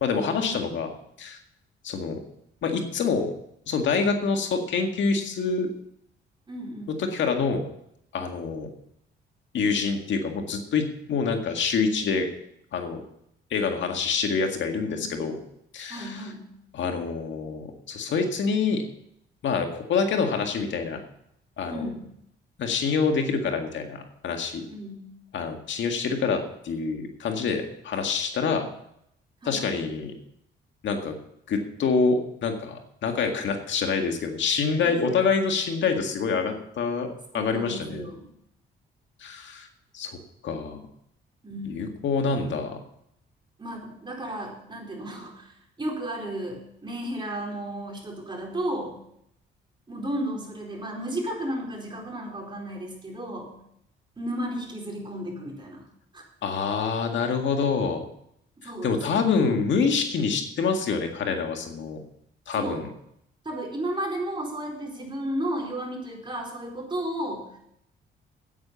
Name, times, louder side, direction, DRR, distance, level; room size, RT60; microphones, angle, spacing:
voice 1, 0.0-0.9 1.2-1.4 1.8-2.2 2.6-3.3 3.7-5.7 7.0-7.7 8.1-8.7 9.5-12.3 12.7-13.0 13.5-15.4 15.7-16.2 16.7-18.8 19.4-21.0 21.6-21.9 22.6-24.6 25.3-28.7 29.4-30.1 30.8-31.2 31.5-38.0 39.2-39.7 39.9-40.2 40.4-40.9 41.7-42.8 56.4-58.1 58.6-62.0 62.5-62.9, left 5 dB, 70° left, 4 dB, 1.9 m, -26 dB
voice 2, 6.5-6.9 14.9-15.2 15.9-16.5 21.7-22.0 24.7-25.1 29.4-29.7 34.8-35.3 37.3-38.3 41.4-41.8 43.6-49.0 49.9-53.5 54.2-55.9 56.1-56.2 58.6-59.3 62.5-62.8 63.4-67.5, right 1 dB, 25° right, -1 dB, 4.5 m, -33 dB
9.4 x 9.2 x 7.0 m, 0.73 s
cardioid pair, 90°, 20 cm